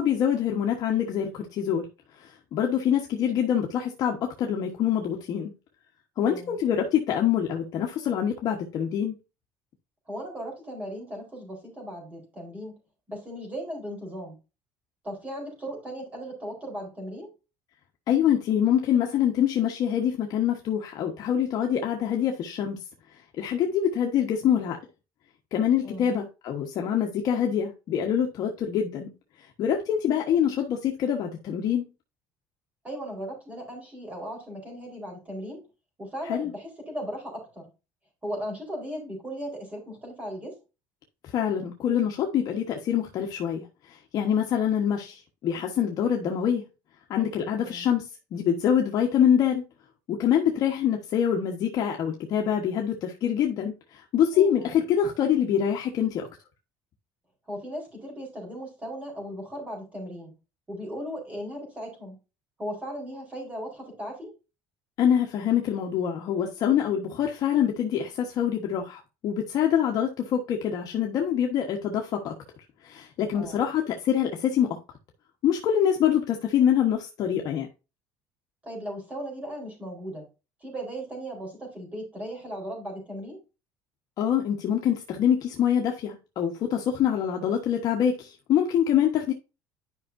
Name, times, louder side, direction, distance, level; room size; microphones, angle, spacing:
voice 1, 0.0-1.9 2.2-5.5 6.2-9.1 18.1-22.8 23.4-24.8 25.5-29.1 29.4-31.8 36.3-36.5 41.2-46.6 47.1-49.6 50.1-56.3 65.0-72.3 72.8-74.8 75.4-77.7 84.2-89.3, left 9 dB, 45° left, 1.2 m, -25 dB
voice 2, 6.2-6.6 10.1-12.8 13.1-14.4 15.0-17.3 25.8-26.2 32.8-35.6 36.0-37.7 38.2-40.6 47.5-47.9 54.3-54.8 57.5-60.4 60.7-62.2 62.6-64.3 73.3-73.6 78.6-80.3 80.6-83.4, equal, 15° right, 4.0 m, -37 dB
10.5 x 5.5 x 2.6 m
cardioid pair, 155°, 9 cm